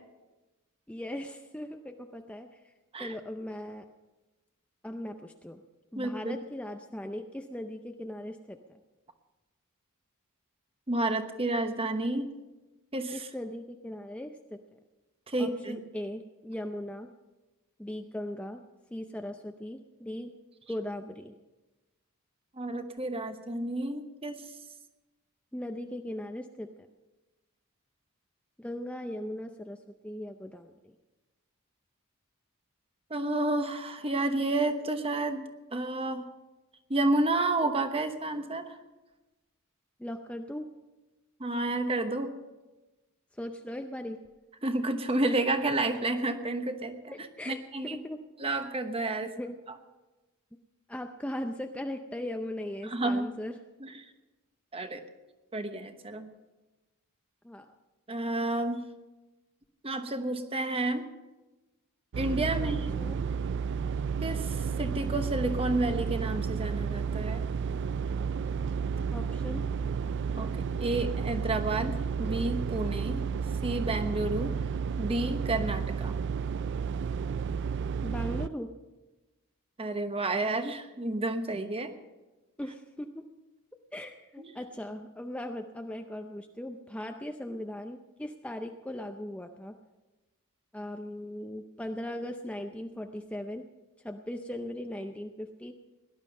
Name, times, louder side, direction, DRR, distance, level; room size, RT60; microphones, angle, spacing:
voice 1, 0.9-2.6 3.0-3.8 4.8-5.6 5.9-8.8 13.1-14.8 15.4-17.1 17.8-18.6 18.9-20.3 20.7-21.4 25.5-26.9 28.6-29.8 30.0-30.9 40.0-40.7 43.3-44.2 47.1-48.2 49.2-49.6 50.9-53.6 57.4-57.7 62.6-63.2 69.1-69.7 78.0-78.7 82.6-83.2 83.9-89.7 90.7-93.7 94.0-95.7, left 1 dB, 5° left, 5 dB, 0.5 m, -39 dB
voice 2, 5.9-6.4 10.9-12.3 12.9-13.2 15.3-15.8 22.6-24.4 33.1-35.4 35.7-36.2 36.9-38.8 41.4-42.3 44.6-47.1 47.5-48.0 48.4-49.3 52.8-53.3 53.8-54.0 54.7-55.0 55.5-56.3 58.1-58.8 59.8-61.1 62.2-62.9 64.2-67.4 70.4-73.2 73.6-74.5 75.0-76.2 79.8-81.9 84.4-84.5, right 2 dB, 25° right, 8 dB, 1.0 m, -30 dB
sound 1, 62.1-78.5, right 6 dB, 55° right, 0.4 m, -32 dB
18.0 x 11.0 x 5.4 m, 1.1 s
head